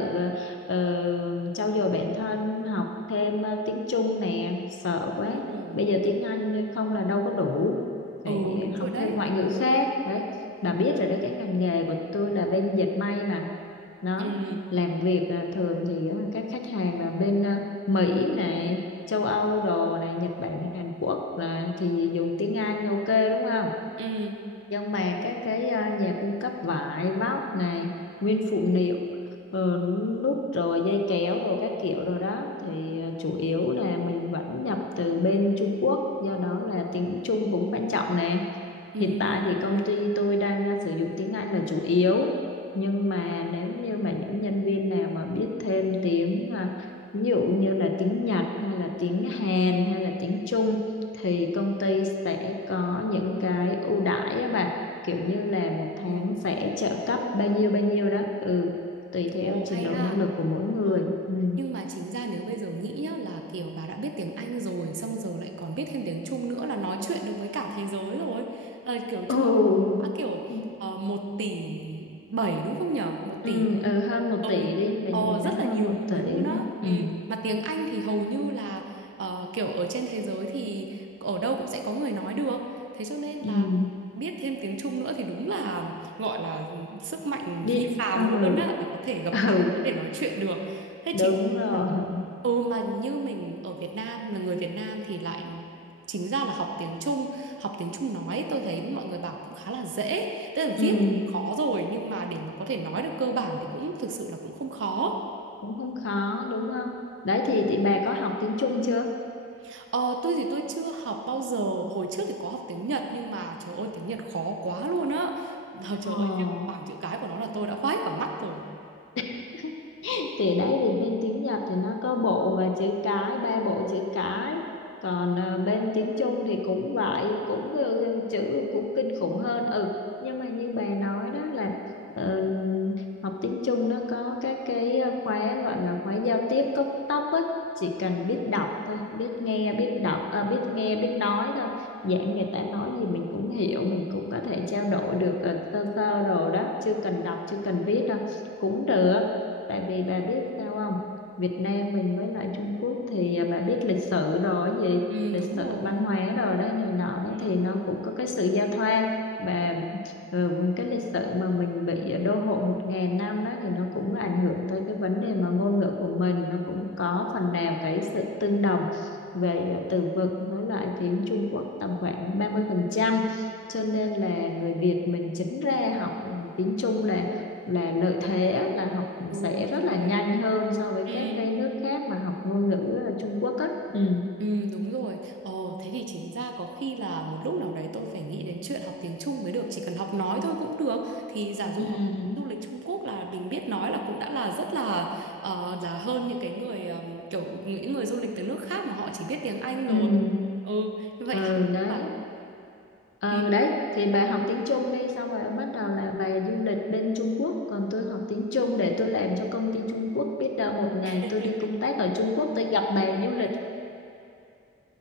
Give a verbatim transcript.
ờ, trau dồi bản thân, học thêm, ơ, tiếng Trung nè, sợ quá. Bây giờ tiếng Anh không là đâu có đủ, Ừ, phải đúng học rồi thêm đấy. ngoại ngữ khác. Đấy, bà biết rồi đấy, cái ngành nghề của tôi là bên dệt may mà. Ừ. Đó, làm việc là thường thì á, các khách hàng là bên ờ, Mỹ này, châu Âu đồ này, Nhật Bản, Hàn Quốc là thì dùng tiếng Anh ok đúng không? Ừ. Nhưng mà các cái ờ, nhà cung cấp vải vóc này, nguyên phụ liệu, ờ, nút rồi dây kéo rồi các kiểu rồi đó thì ờ, chủ yếu là mình vẫn nhập từ bên Trung Quốc, do đó là tiếng Trung cũng quan trọng nè. Ừ. Hiện tại thì công ty tôi đang ờ, sử dụng tiếng Anh là chủ yếu, nhưng mà nếu như mà những nhân viên nào mà biết thêm tiếng ờ, ví dụ như là tiếng Nhật hay là tiếng Hàn hay là tiếng Trung thì công ty sẽ có những cái ưu đãi á bà, kiểu như là một tháng sẽ trợ cấp bao nhiêu bao nhiêu đó, ừ, tùy theo Ồ, trình hay độ năng ha. lực của mỗi Ừ. người. Ừ. Nhưng mà chính ra nếu bây giờ nghĩ nhá, là kiểu bà đã biết tiếng Anh rồi, xong giờ lại còn biết thêm tiếng Trung nữa là nói chuyện được với cả thế giới rồi. Ờ, kiểu Ồ. Trung đã kiểu uh, một tỷ bảy đúng không nhở? Một tỷ. Ừ, ừ, hơn một tỷ Ừ. đi, mình Ờ, mình rất nói là hơn nhiều một tỷ luôn đi. á. Ừ. Ừ. Mà tiếng Anh thì hầu như là ờ, kiểu ở trên thế giới thì ở đâu cũng sẽ có người nói được. Thế cho nên Ừ. là biết thêm tiếng Trung nữa thì đúng là gọi là sức mạnh phi Đi. phàm luôn Ừ. á, để có thể gặp Ừ, gỡ, để nói chuyện được. Thế chính đúng rồi. ừ mà như mình ở Việt Nam là người Việt Nam thì lại chính ra là học tiếng Trung, học tiếng Trung nói tôi thấy mọi người bảo cũng khá là dễ, tức là viết thì Ừ. khó rồi nhưng mà để mà có thể nói được cơ bản thì cũng thực sự là cũng không khó. Cũng không khó đúng không? Đấy thì thì bà có học tiếng Trung chưa? Ờ, tôi thì tôi chưa học bao giờ. Hồi trước thì có học tiếng Nhật nhưng mà trời ơi tiếng Nhật khó quá luôn á. Ờ, trời ơi riêng Ờ. bảng chữ cái của nó là tôi đã khoái cả mắt rồi. Thì đấy thì bên tiếng Nhật thì nó có bộ và chữ cái, ba bộ chữ cái, còn ờ, bên tiếng Trung thì cũng vậy, cũng ờ, chữ cũng kinh khủng hơn. Ừ, nhưng mà như bà nói đó là ờ, học tiếng Trung nó có các cái ờ, khóa gọi là khóa giao tiếp cấp tốc á, chỉ cần biết đọc thôi, biết nghe biết đọc, à, biết nghe biết nói thôi, dạng người ta nói gì mình cũng hiểu, mình cũng có thể trao đổi được uh, sơ sơ đồ đó, chưa cần đọc chưa cần viết đâu, cũng được. Tại vì bà biết sao không? Việt Nam mình với lại Trung Quốc thì à, bà biết lịch sử rồi gì, Ừ lịch đúng sử rồi. văn hóa rồi đó này nọ đó, thì nó cũng có cái sự giao thoa. Và ừ, cái lịch sử mà mình bị đô hộ một ngàn năm đó thì nó cũng ảnh hưởng tới cái vấn đề mà ngôn ngữ của mình, nó cũng có phần nào cái sự tương đồng về à, từ vựng với lại tiếng Trung Quốc tầm khoảng ba mươi phần trăm, cho nên là người Việt mình chính ra học ừ, tiếng Trung là là lợi thế á, là học Ừ sẽ đúng rất là rồi. nhanh hơn so với Ừ. các cái nước khác mà học ngôn ngữ ờ, Trung Quốc á. Ừ. Ừ đúng rồi. Ờ thế thì chính ra có khi là một lúc nào đấy tôi phải nghĩ đến chuyện học tiếng Trung mới được, chỉ cần học nói thôi cũng được. Thì giả dụ mà Ừ. du lịch Trung Quốc là mình biết nói là cũng đã là rất là ờ, là hơn những cái người ờm, kiểu những người du lịch từ nước khác mà họ chỉ biết tiếng Anh rồi. Ừ. Ừ như vậy hay Ừ là đấy. ừ. Ờ đấy thì bà học tiếng Trung đi, xong rồi bắt đầu là bà du lịch bên Trung Quốc, còn tôi học tiếng Trung để tôi làm cho công ty Trung Quốc, biết đâu một ngày tôi đi công tác ở Trung Quốc tôi gặp bà du lịch.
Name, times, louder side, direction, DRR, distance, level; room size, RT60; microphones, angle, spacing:
voice 1, 0.0-5.4 5.7-7.8 8.2-8.7 9.0-10.2 10.6-13.5 14.0-14.3 14.7-17.6 17.9-18.8 19.1-23.7 24.7-27.9 28.2-29.0 29.5-38.4 39.0-42.3 42.7-46.9 47.1-50.8 51.1-54.7 55.0-58.7 59.1-61.6 69.3-70.1 70.5-70.6 73.4-77.1 83.4-83.9 87.6-87.8 88.1-88.6 89.3-90.0 91.1-92.2 100.8-101.3 105.6-106.9 107.2-109.1 116.0-116.7 119.2-119.7 120.0-124.6 125.0-129.9 130.2-131.7 132.2-132.9 133.2-137.5 137.8-141.7 142.0-149.3 149.7-151.0 151.4-155.0 155.3-159.1 159.4-159.8 160.3-169.1 169.3-173.4 173.7-184.2 191.8-192.4 199.9-200.4 201.3-202.1 203.2-213.6, left 3 dB, 80° left, 4 dB, 0.5 m, -26 dB
voice 2, 5.3-5.8 8.3-9.2 14.2-14.7 24.0-24.4 38.9-39.8 56.0-56.3 59.4-60.2 60.9-61.0 61.6-69.5 70.2-70.4 70.8-73.6 74.4-74.7 75.1-82.7 82.9-83.7 84.1-91.3 91.7-91.8 92.4-101.0 101.3-105.2 109.6-118.7 155.1-156.0 157.2-157.5 179.3-180.1 181.1-181.5 184.4-192.0 192.4-200.1 200.6-201.5 201.9-202.0 203.3-203.4 211.0-211.5 213.4-213.6, right 3 dB, 85° right, 5 dB, 0.5 m, -31 dB
7.6 x 5.7 x 2.7 m, 2.5 s
head